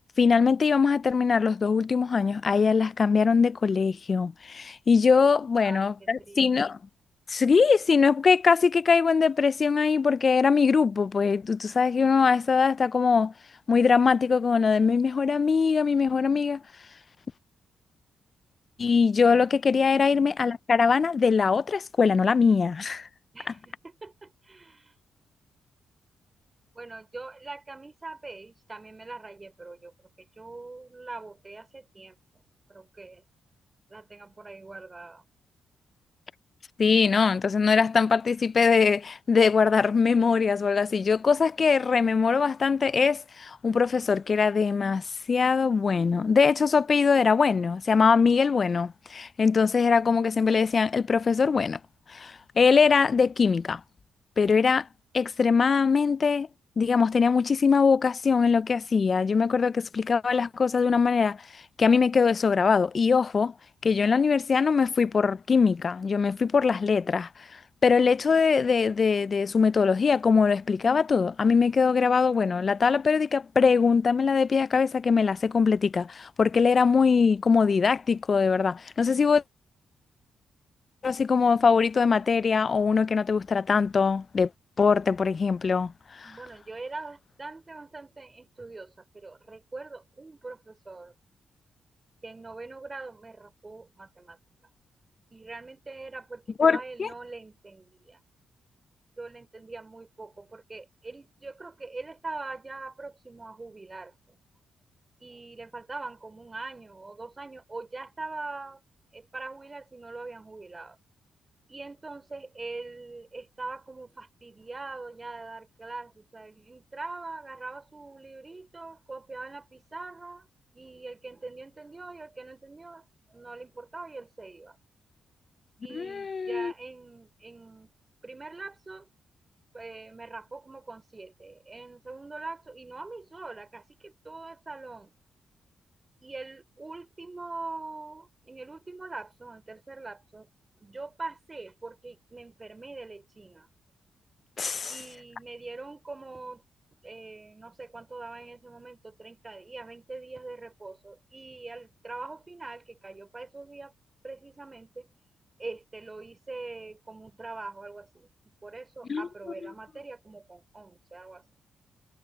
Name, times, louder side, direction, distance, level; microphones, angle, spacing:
voice 1, 0.2-6.8 7.3-13.3 13.7-16.6 18.8-23.1 36.8-51.8 52.1-53.8 54.4-54.9 55.1-56.5 56.8-61.4 61.8-63.5 63.8-67.3 67.8-79.4 81.0-84.5 84.8-85.9 86.2-86.3 96.6-97.1 125.9-126.7 144.6-144.9 159.1-159.3, left 5 dB, 45° left, 0.4 m, -22 dB
voice 2, 5.6-6.7 19.2-19.5 23.3-24.9 26.8-33.2 33.9-35.3 86.2-91.1 92.2-94.4 95.3-98.2 99.2-104.4 105.2-108.8 109.1-111.0 111.7-120.5 120.7-124.8 125.8-127.9 128.2-129.1 129.7-135.2 136.2-140.5 140.8-143.7 144.9-146.6 147.0-153.9 154.2-155.1 155.6-158.3 158.6-161.4, right 3 dB, 25° right, 5.4 m, -42 dB
cardioid pair, 75°, 0 cm